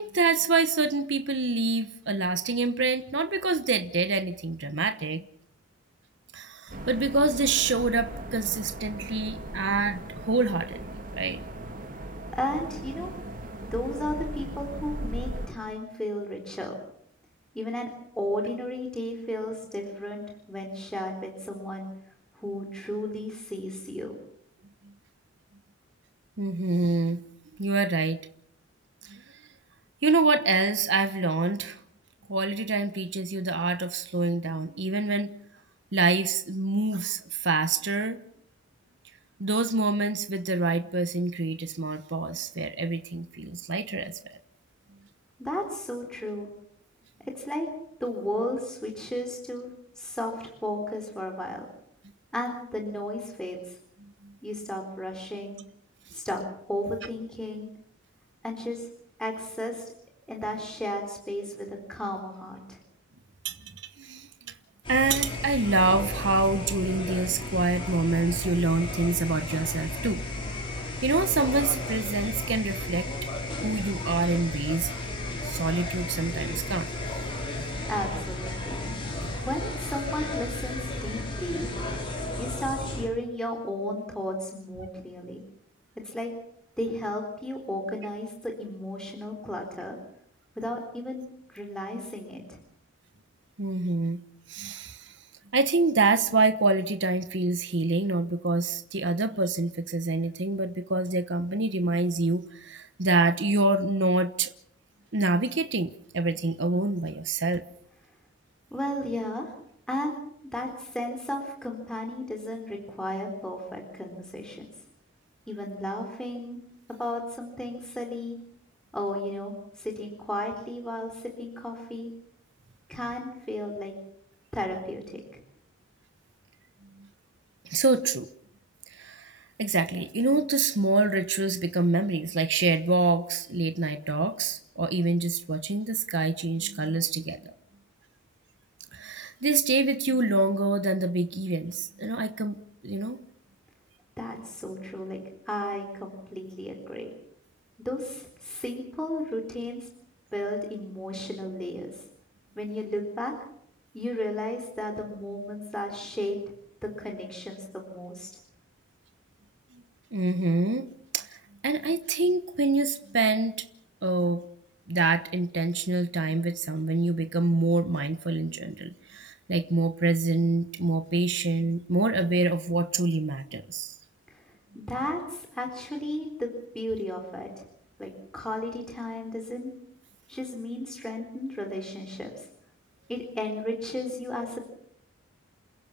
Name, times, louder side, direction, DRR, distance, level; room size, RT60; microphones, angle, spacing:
voice 1, 0.0-5.3 6.3-11.4 26.4-27.2 27.6-28.2 29.0-29.2 30.0-31.8 32.3-35.3 35.9-38.2 39.4-44.4 54.0-54.3 63.4-63.6 64.0-64.3 64.9-70.2 71.0-73.1 73.6-74.9 75.4-76.9 77.7-77.8 79.2-79.5 84.8-84.9 93.6-94.2 94.5-95.1 95.5-104.5 105.1-107.6 127.0-127.1 127.6-128.3 128.9-137.5 138.9-142.6 142.8-143.2 160.1-160.9 161.1-161.4 161.6-163.7 164.0-164.4 164.9-173.9 174.7-174.9, right 3 dB, 55° right, 10 dB, 1.0 m, -26 dB
sound 1, 6.7-15.5, right 1 dB, 40° right, 2.7 m, -38 dB
voice 2, 12.3-13.1 13.6-16.7 17.5-17.9 18.2-21.9 22.3-24.1 45.4-46.5 47.3-47.7 48.0-49.7 50.0-51.7 52.3-53.7 54.4-55.6 56.1-56.4 56.7-57.7 58.4-58.9 59.2-59.9 60.3-62.8 77.8-78.8 79.4-81.7 82.4-85.4 86.0-86.3 86.8-90.0 90.6-91.2 91.5-92.6 108.7-109.5 109.9-110.1 110.5-114.7 115.5-116.6 117.0-118.4 118.9-122.1 122.9-123.9 124.5-125.4 144.2-145.2 145.5-147.1 147.8-149.9 150.3-152.0 152.6-153.3 153.9-156.4 156.8-158.3 174.3-174.4 174.7-177.6 178.0-179.7 180.3-182.5 183.1-184.7, left 1 dB, 5° left, 1 dB, 3.9 m, -34 dB
sound 2, 64.8-83.1, left 2 dB, 25° left, 5.5 m, -34 dB
28.5 x 16.5 x 7.3 m, 0.67 s
head